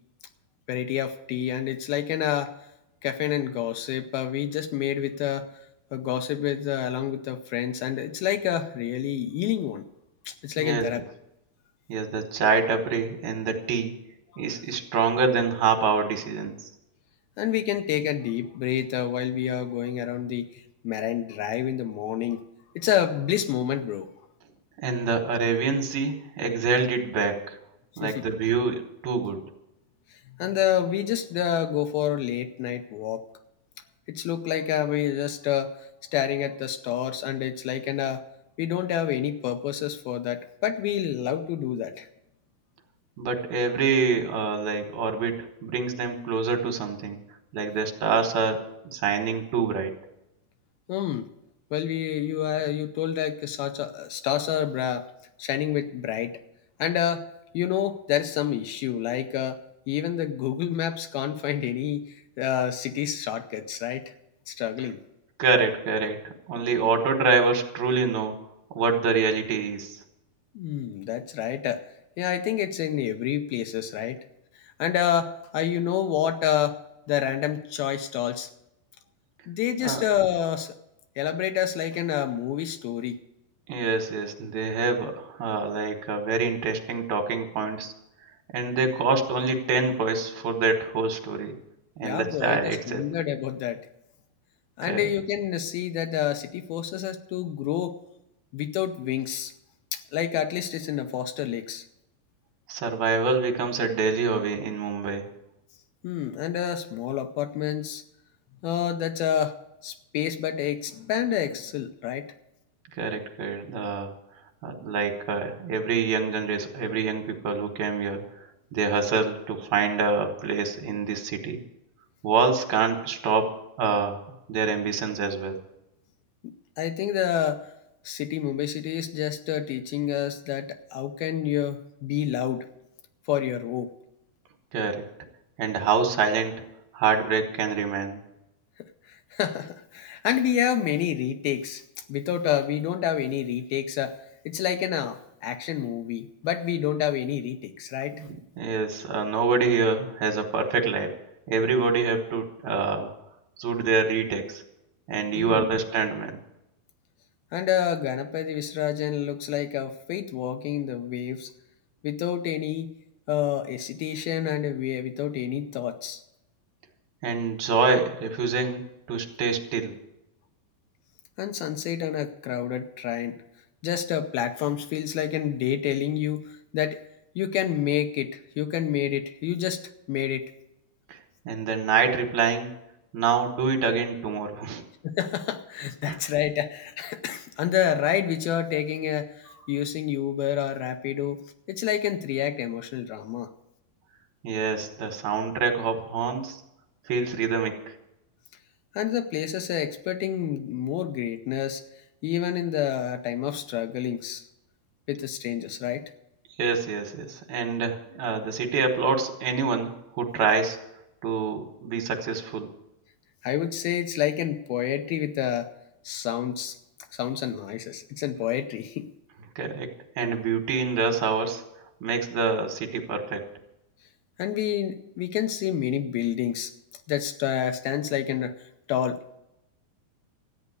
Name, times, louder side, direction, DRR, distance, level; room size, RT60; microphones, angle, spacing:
voice 1, 0.7-2.5 3.0-5.5 5.9-9.9 10.3-11.0 17.4-22.4 22.8-24.1 28.0-28.1 30.4-33.2 34.1-35.7 36.1-38.2 38.6-42.1 50.9-51.3 51.7-55.1 55.4-56.4 56.8-57.2 57.5-59.6 59.9-62.0 62.4-64.0 64.5-65.0 70.6-71.8 72.2-74.2 74.8-76.8 77.1-78.5 79.5-80.7 81.2-83.2 92.0-93.8 94.8-98.0 98.5-99.5 99.9-101.8 106.0-108.0 108.6-109.5 109.8-112.3 126.4-127.7 128.1-132.7 133.3-133.9 139.1-141.8 142.1-144.2 144.5-148.2 155.3-155.7 157.5-161.5 162.0-162.9 163.3-166.2 171.4-173.4 173.8-176.4 176.7-177.0 177.4-180.5 185.0-191.4 191.7-193.5 198.9-201.8 202.2-204.4 205.1-206.0 213.4-215.7 216.0-216.8 217.1-219.1 224.4-226.7 227.1-228.6 228.9-229.2, left 11 dB, 75° left, 8 dB, 2.4 m, -28 dB
voice 2, 10.6-10.9 11.9-14.0 14.4-16.7 24.8-27.6 28.0-29.4 43.2-47.2 47.5-48.6 48.9-49.9 65.4-68.3 68.7-70.0 79.8-80.0 83.7-87.9 88.5-91.6 92.0-93.0 94.9-95.1 102.7-105.3 113.0-114.1 114.6-118.2 118.7-121.6 122.2-124.2 124.5-125.6 134.7-135.0 135.6-136.6 136.9-138.2 148.2-151.1 151.5-153.1 153.6-154.6 155.1-156.4 167.2-168.8 169.1-169.9 181.1-181.2 181.5-182.7 183.1-184.8 186.0-186.2 194.4-196.6 197.1-197.9 206.6-210.8 211.2-212.7 219.6-219.9 220.2-221.6 222.0-223.5, right 5 dB, 70° right, 5 dB, 3.0 m, -26 dB
14.0 x 9.1 x 8.1 m, 0.85 s
omnidirectional pair, 4.6 m